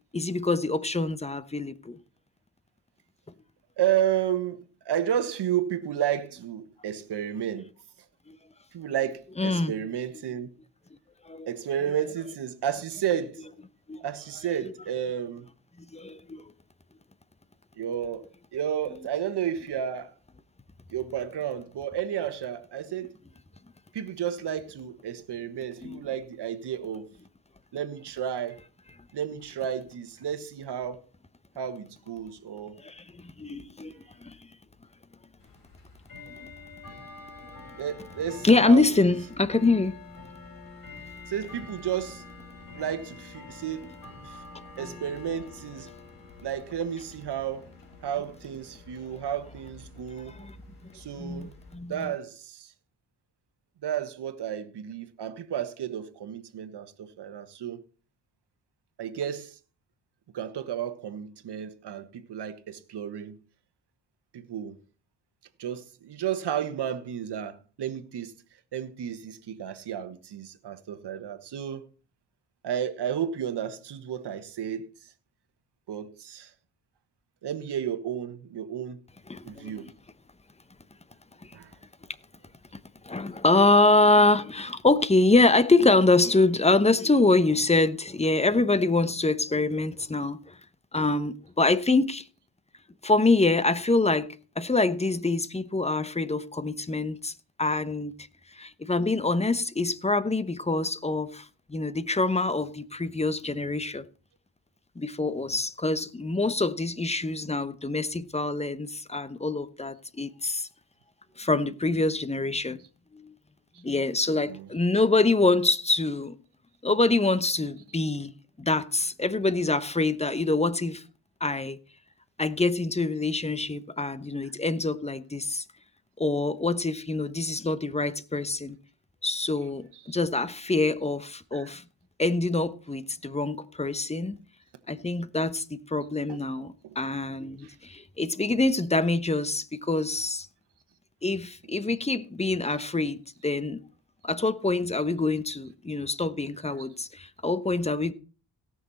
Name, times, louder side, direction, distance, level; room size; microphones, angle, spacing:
voice 1, 0.1-2.0 8.3-8.4 9.4-9.7 11.3-11.5 13.9-14.0 15.9-16.4 25.8-26.0 32.8-33.9 34.2-34.4 36.4-36.5 38.4-39.9 50.3-50.5 51.2-52.1 79.3-79.8 83.0-90.6 90.9-92.2 93.0-94.3 94.6-97.3 97.6-98.1 98.5-104.0 105.0-110.7 111.4-112.8 113.1-113.3 113.8-116.3 116.8-118.3 118.6-121.0 121.4-121.8 122.4-125.6 126.2-128.8 129.2-131.8 132.2-134.4 134.9-140.5 141.2-143.8 144.2-148.1, left 3 dB, 15° left, 0.9 m, -25 dB
voice 2, 3.8-7.7 8.7-10.5 11.5-13.4 14.0-15.5 17.8-20.1 20.9-23.1 23.9-27.1 27.7-28.6 29.1-31.0 31.6-32.8 37.8-39.1 41.3-42.2 42.7-43.9 44.2-44.3 44.8-45.9 46.4-47.7 48.0-50.3 50.9-51.5 51.9-52.7 53.8-57.8 59.0-59.5 60.3-63.4 64.3-64.8 65.6-68.3 68.7-71.9 72.6-74.9 75.9-76.5 77.4-79.0 79.4-79.9 81.5-81.7 114.5-114.7 130.1-130.2 131.5-131.7 136.3-136.4 136.8-136.9 137.6-137.7, right 9 dB, 65° right, 1.4 m, -32 dB
Bell / Tick-tock, 35.4-51.7, left 3 dB, 50° left, 4.5 m, -47 dB
17.5 x 6.5 x 4.1 m
cardioid pair, 65°, 44 cm